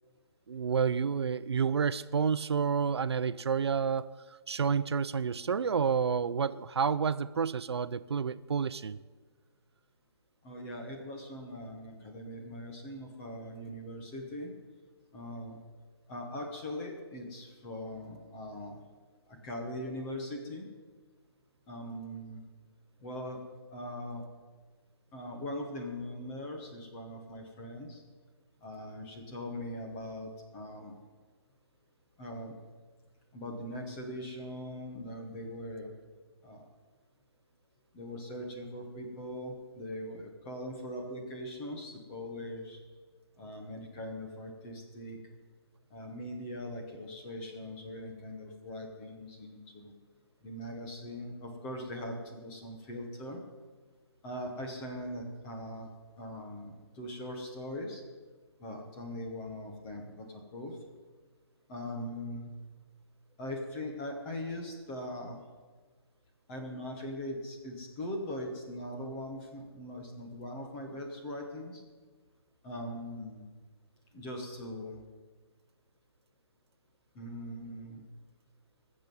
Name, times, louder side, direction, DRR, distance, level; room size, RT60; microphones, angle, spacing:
voice 1, 0.5-4.1 4.5-9.0, right 6 dB, 75° right, 16 dB, 0.5 m, -29 dB
voice 2, 10.4-14.5 15.1-15.6 16.1-18.7 19.3-20.7 21.7-22.4 23.0-23.4 23.7-24.2 25.1-28.0 28.6-31.0 32.2-32.5 33.3-35.9 36.4-36.6 37.9-42.8 43.4-45.2 45.9-49.9 50.4-53.4 54.2-55.9 56.2-58.0 58.6-60.8 61.7-62.5 63.4-65.4 66.5-71.8 72.6-73.4 74.1-75.0 77.1-78.0, left 1 dB, 10° left, 1 dB, 1.0 m, -41 dB
20.5 x 7.4 x 5.4 m, 1.4 s
hypercardioid pair, 175°, 14 cm